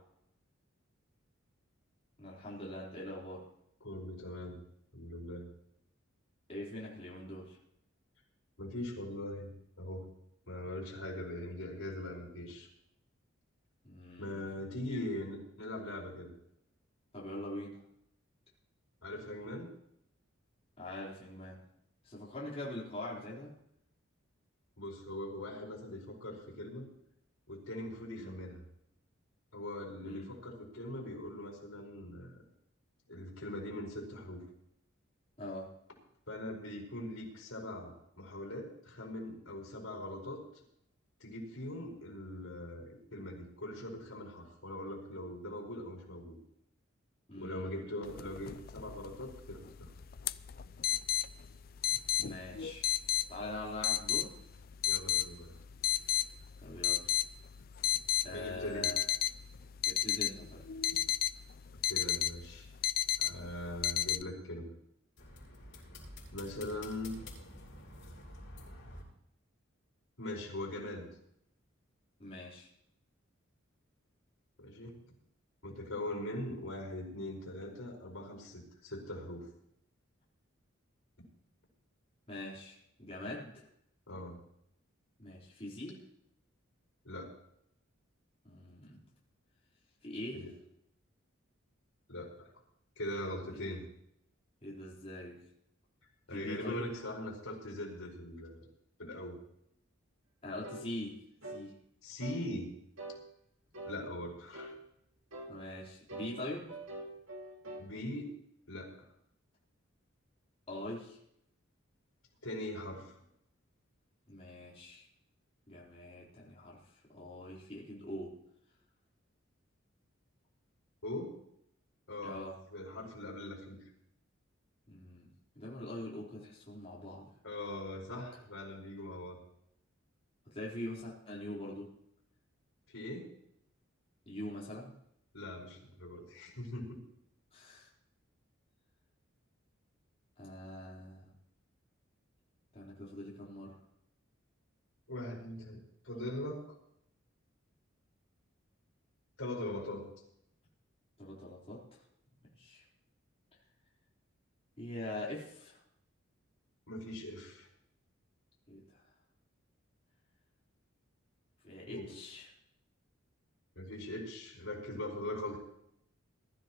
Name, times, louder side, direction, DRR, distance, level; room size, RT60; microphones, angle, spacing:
voice 1, 2.2-3.4 6.5-7.6 13.8-14.4 14.9-15.0 17.1-17.8 20.8-21.6 22.0-23.5 28.2-28.4 30.0-30.3 35.4-35.7 47.3-47.7 52.2-53.0 53.3-54.3 56.6-57.2 58.2-59.1 59.9-60.6 72.2-72.7 82.3-83.6 85.2-86.0 88.4-89.0 90.0-90.4 93.5-93.8 94.6-95.4 96.3-96.9 100.4-101.2 101.5-101.7 105.5-106.7 110.7-111.2 114.3-115.1 115.7-116.8 117.1-118.3 122.2-122.5 124.9-125.3 125.5-127.3 130.5-131.9 134.3-134.9 137.5-137.9 140.4-141.3 142.7-143.7 151.2-152.0 152.6-152.8 154.8-155.8 158.7-159.0 161.6-162.5, left 1 dB, 30° left, -6 dB, 4.1 m, -43 dB
voice 2, 3.8-4.6 4.9-5.5 8.6-9.5 9.8-10.0 10.5-12.7 14.2-16.3 19.0-19.7 24.8-26.9 27.5-28.6 29.5-32.3 33.1-34.4 36.3-40.4 41.2-46.4 47.4-49.9 54.8-55.5 58.3-58.9 61.9-62.7 63.2-64.7 66.3-67.2 70.2-71.1 74.6-75.0 75.6-79.5 84.1-84.4 87.0-87.3 90.3-90.5 92.1-92.5 93.0-93.8 96.3-98.7 99.0-99.4 102.0-102.7 103.8-104.7 107.8-108.4 108.7-109.1 112.4-113.1 121.0-121.4 122.1-122.4 122.7-123.9 127.4-129.4 132.9-133.3 135.3-137.0 145.1-146.8 149.4-150.1 156.9-157.7 161.9-162.1 163.7-165.6, left 1 dB, 85° left, 0 dB, 5.0 m, -41 dB
sound 1, 48.1-64.2, left 11 dB, 45° left, 0.4 m, -34 dB
sound 2, 65.2-69.0, left 1 dB, 60° left, 6.8 m, -49 dB
sound 3, 100.6-100.9 101.4-101.7 102.2-102.4 103.0-103.2 103.7-104.0 104.5-104.8 105.3-105.6 106.1-107.9, right 2 dB, 75° right, 2.3 m, -44 dB
22.0 x 13.5 x 3.1 m, 0.74 s
head